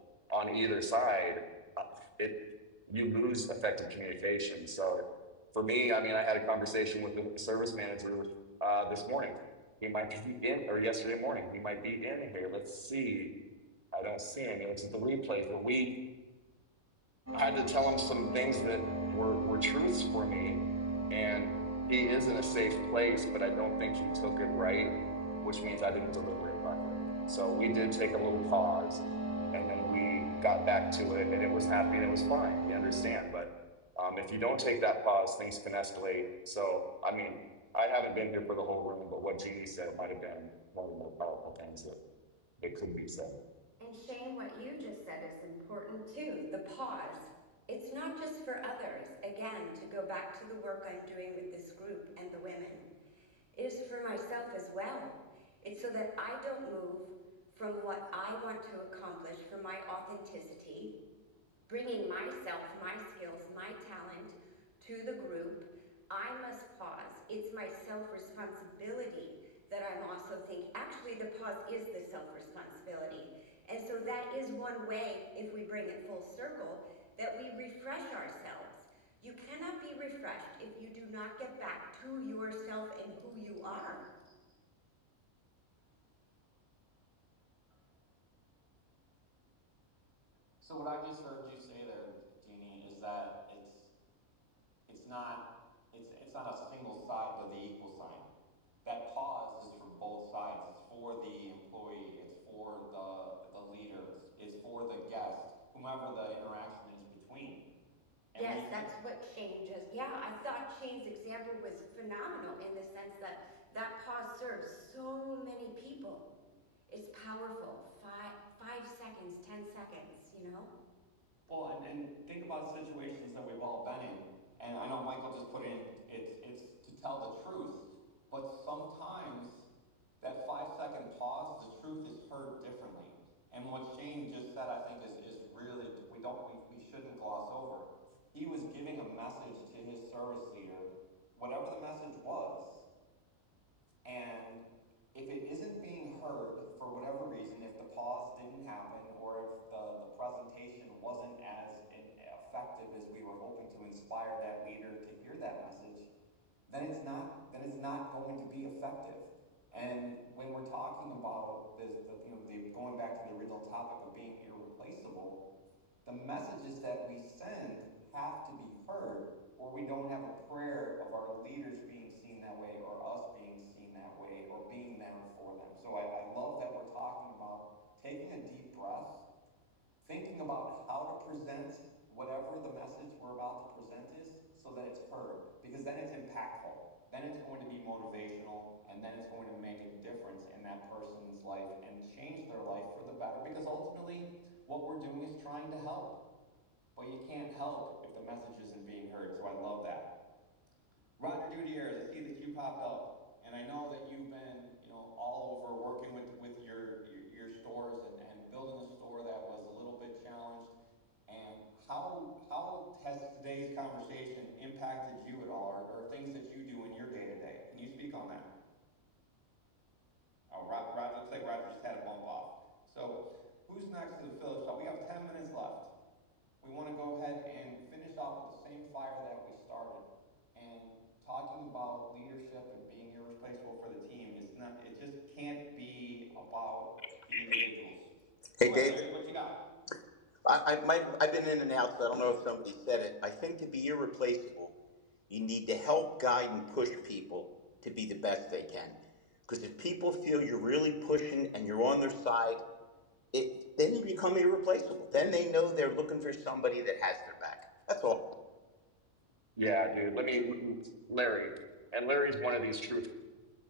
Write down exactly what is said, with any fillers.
on either side, it you lose effective communication. So for me, I mean, I had a conversation with the service manager uh, this morning. He might be in, or yesterday morning, he might be in here. Let's see. I don't see him. It's the replay. But we I had to tell him some things that were, were truths for me. And he is in a safe place, but I don't think he took it right, which means I didn't deliver it properly. So we did take a little pause, and then we got back to it, and it was happy and it was fine. We understand. But um, if you don't take that pause, things can escalate. So, I mean, I haven't been here for the whole room, but what Jeannie said might have been one of the more powerful things that it could be said. And Shane, what you just said is important too, the pause. It's not just for others, again, to go back to the work I'm doing with this group and the women. It is for myself as well. It's so that I don't move from what I want to accomplish for my authenticity, bringing myself, my skills, my talent to the group. I must pause. It's my self-responsibility that I'm also thinking, actually the pause is the self-responsibility. And so that is one way, if we bring it full circle, that we refresh ourselves. You cannot be refreshed if you do not get back to yourself and who you are. So what I just heard you say there, Jeannie, is that it's it's not it's it's not a single side but the equal sign. That pause is for both sides. It's for the employee, it's for the the leaders, it's for the guest, whomever the interaction is between. And yes, that's what Shane just, yeah, I thought Shane's example was phenomenal in the sense that that pause serves so many people. It's powerful, five, five seconds, ten seconds, you know? Well, and, and think about situations that we've all been in, and I know Michael just put in, it's, it's to tell the truth, but sometimes that five second pause, the truth is heard differently. And what Shane just said, I think is, is really, we don't, we, we shouldn't gloss over. He was giving a message to his service leader, whatever the message was, and if it isn't being heard for whatever reason, if the pause didn't happen, or if the, the presentation wasn't as effective as we were hoping to inspire that leader to hear that message, then it's not, then it's not going to be effective. And when we're talking about this, the, you know, the, going back to the original topic of being irreplaceable, the messages that we send have to be heard, or we don't have a prayer of our leaders being seen that way, or us being seen that way, or being there for them. So I, I love that we're talking about taking a deep breath, thinking about how to present whatever the message we're about to present is, so that it's heard, because then it's impactful. Then it's going to be motivational, and then it's going to make a difference in that person's life and change their life for the better, because ultimately what we're doing is trying to help. But you can't help if the message isn't being heard, so I love that. Roger Gutierrez, I see that you popped up, and I know that you've been, you know, all over working with, with your, your, your stores and, and building a store that was a little bit challenged. And how, how has today's conversation impacted you at all, or, or things that you do in your day-to-day? Can you speak on that? Oh, Roger, looks like Roger just had a bump off. So, who's next to the Phillips Shop? We have ten minutes left. We want to go ahead and finish off with the same fire that we started. And talking about leadership and being irreplaceable for the team, it's not, it just can't be about the individuals. Hey, so Dave. What you got? I, I might, I've been in and out, so I don't know if somebody said it. I think to be irreplaceable, you need to help, guide, and push people to be the best they can. Because if people feel you're really pushing and you're on their side, it, then you become irreplaceable. Then they know they're looking for somebody that has their back. That's all. Yeah, dude. Let me, Larry, and Larry's one of these truth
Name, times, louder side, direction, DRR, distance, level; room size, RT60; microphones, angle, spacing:
voice 1, 0.3-1.4 1.8-1.9 2.2-2.3 2.9-5.0 5.5-8.3 8.6-9.3 9.8-13.3 13.9-15.9 17.3-18.8 19.1-20.6 21.1-21.5 21.9-24.9 25.4-29.0 29.5-33.5 34.0-37.3 37.7-40.5 40.7-42.0 42.6-43.4 259.6-260.8 261.1-261.5 261.9-263.1, right 1 dB, 25° right, 4 dB, 2.5 m, -34 dB
sound 1, 17.3-33.2, right 2 dB, 10° right, 3.4 m, -36 dB
voice 2, 43.8-47.3 47.7-52.8 53.1-57.0 57.6-60.9 61.7-64.5 64.8-65.6 66.1-84.1 108.4-116.2 116.9-120.7, equal, 65° right, 1 dB, 6.0 m, -43 dB
voice 3, 90.6-92.2 92.4-93.9 94.9-95.4 95.9-98.2 98.8-104.1 104.4-105.4 105.7-107.6 108.3-108.6 121.5-124.3 124.6-127.8 128.3-129.7 130.2-133.1 133.5-137.8 138.3-140.9 141.4-142.8 144.0-144.6 145.1-156.1 156.7-159.2 159.7-165.4 166.1-169.3 169.6-177.6 178.0-179.2 180.1-185.4 185.6-186.8 187.1-194.3 194.7-196.1 197.0-200.0 201.2-203.0 203.4-210.7 211.3-218.5 220.5-222.5 222.9-223.4 223.7-225.7 226.6-230.0 230.5-236.9 237.3-237.9 238.7-239.6 242.3-242.4, right 1 dB, 45° right, 0 dB, 6.1 m, -44 dB
voice 4, 237.3-237.7 238.6-238.9 239.9-240.0 240.4-244.7 245.3-247.5 247.8-248.9 249.5-252.6 253.3-257.6 257.9-258.2, left 2 dB, 30° left, 8 dB, 1.6 m, -32 dB
27.5 x 21.0 x 6.3 m, 1.2 s
omnidirectional pair, 1.4 m